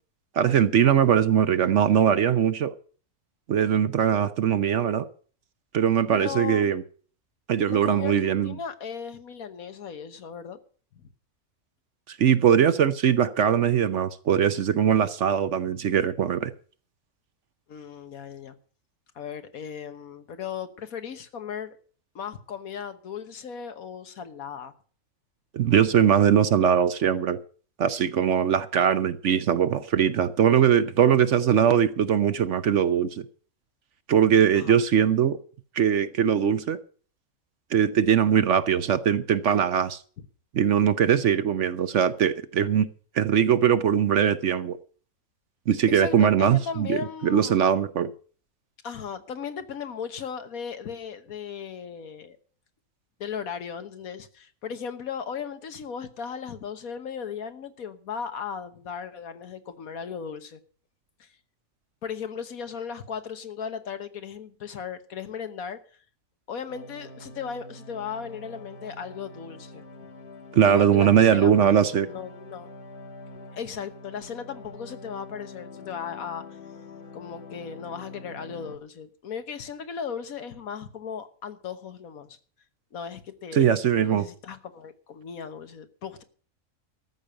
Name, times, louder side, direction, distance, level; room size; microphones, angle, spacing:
voice 1, 0.4-2.7 3.5-5.1 5.7-6.8 7.5-8.5 12.1-16.5 25.5-27.4 27.8-33.2 34.1-35.4 35.7-36.8 37.7-40.0 40.6-42.9 43.1-44.8 45.7-48.1 70.5-72.1 83.5-84.3, right 8 dB, 60° right, 1.0 m, -21 dB
voice 2, 6.1-6.8 7.7-10.6 10.9-11.1 15.7-15.8 17.7-18.5 19.1-21.8 22.1-24.7 25.9-26.1 34.5-34.8 45.9-47.6 48.8-52.4 53.2-60.6 61.2-61.4 62.0-66.0 66.5-69.8 70.6-72.7 73.5-76.6 77.1-82.4 82.9-86.2, left 7 dB, 70° left, 1.6 m, -37 dB
sound 1, 66.7-78.8, left 3 dB, 35° left, 1.7 m, -45 dB
13.5 x 6.7 x 8.9 m
omnidirectional pair, 1.5 m